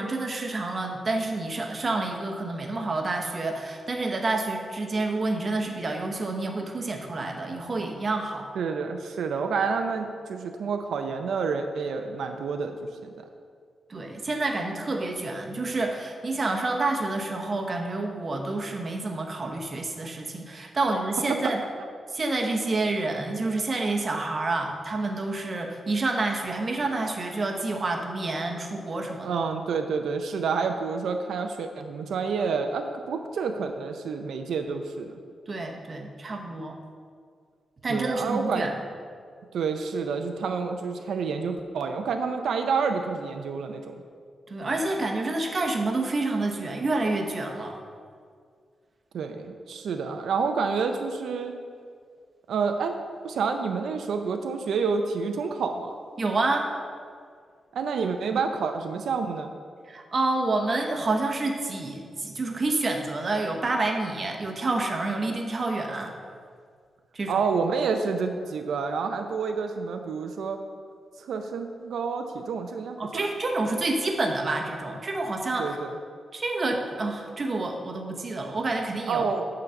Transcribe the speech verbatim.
真的失常了，但是你上上了一个可能没那么好的大学，但是你在大学之间，如果你真的是比较优秀，你也会凸显出来的，以后也一样好。是的，是的，我感觉他们就是通过考研的人也蛮多的，就是现在。对，现在感觉特别卷，就是你想上大学的时候，感觉我都是没怎么考虑学习的事情，但我觉得现在。现在这些人，就是现在这些小孩儿啊，他们都是一上大学，还没上大学就要计划读研、出国什么的。嗯，对对对，是的。还有比如说看要选什么专业啊，不过这个可能是每一届都是的。对对，差不多。但真的是很卷。对，是的，就他们就是开始研究考研，我感觉他们大一大二就开始研究了那种。对，而且感觉真的是干什么都非常的卷，越来越卷了。对，是的。然后感觉就是。呃，哎，我想你们那个时候，比如中学有体育中考吗？有啊。哎，那你们一般考什么项目呢？嗯、呃，我们好像是几，就是可以选择的，有八百米，有跳绳，有立定跳远。这种。哦，我们也是这几个，然后还多一个什么，比如说测身高体重这个样子。哦，这这种是最基本的吧？这种，这种好像。对对。这个啊、哦，这个我我都不记得了，我感觉肯定有。哦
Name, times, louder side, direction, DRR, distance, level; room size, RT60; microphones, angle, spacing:
voice 1, 0.0-8.5 13.9-21.6 22.1-29.3 35.5-36.8 37.8-38.7 44.5-47.8 56.2-56.7 58.3-58.4 59.9-66.1 67.1-67.4 73.0-75.8 76.3-79.2, right 2 dB, 30° right, 2 dB, 0.8 m, -28 dB
voice 2, 8.6-12.8 13.0-13.1 21.3-21.4 29.2-35.1 37.9-38.7 39.5-43.8 49.1-51.5 52.5-52.9 53.2-55.9 57.7-59.5 67.3-70.6 71.2-73.3 75.6-76.0 79.1-79.5, right 5 dB, 80° right, 5 dB, 0.5 m, -28 dB
9.0 x 3.9 x 6.8 m, 2.1 s
wide cardioid pair, 170°, 0 cm